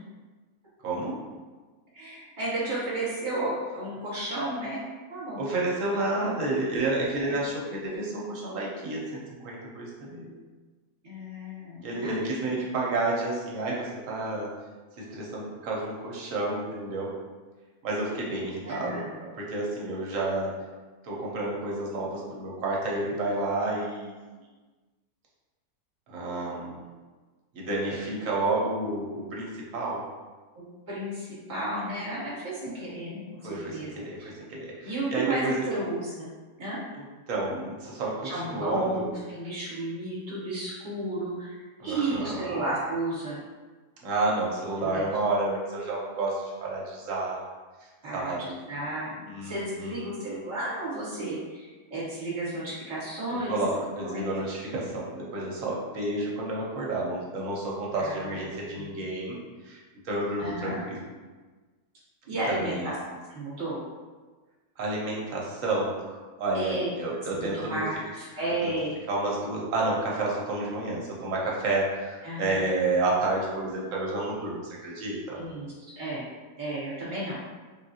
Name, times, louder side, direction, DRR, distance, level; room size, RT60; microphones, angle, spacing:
voice 1, 0.8-1.2 5.4-10.3 11.8-14.5 15.0-17.1 17.8-20.5 21.0-24.2 26.1-26.8 27.5-30.0 33.4-35.7 37.0-39.1 41.8-42.5 44.0-47.4 48.1-48.6 49.3-50.0 53.3-59.4 59.6-59.8 60.0-61.0 62.3-62.9 64.8-67.8 68.6-68.7 69.1-75.4, right 2 dB, 65° right, -4 dB, 1.1 m, -30 dB
voice 2, 1.9-4.8 5.1-5.4 7.1-7.4 11.0-12.1 18.6-19.1 30.5-33.9 34.2-34.3 34.8-36.3 36.6-36.8 38.2-41.5 41.8-43.4 44.8-45.0 48.0-54.2 57.9-59.0 60.4-60.8 62.3-63.8 66.5-66.9 67.3-68.9 72.2-72.6 75.3-76.2 76.6-77.4, right 1 dB, 35° right, -9 dB, 1.4 m, -33 dB
3.6 x 2.3 x 2.7 m, 1.3 s
omnidirectional pair, 1.6 m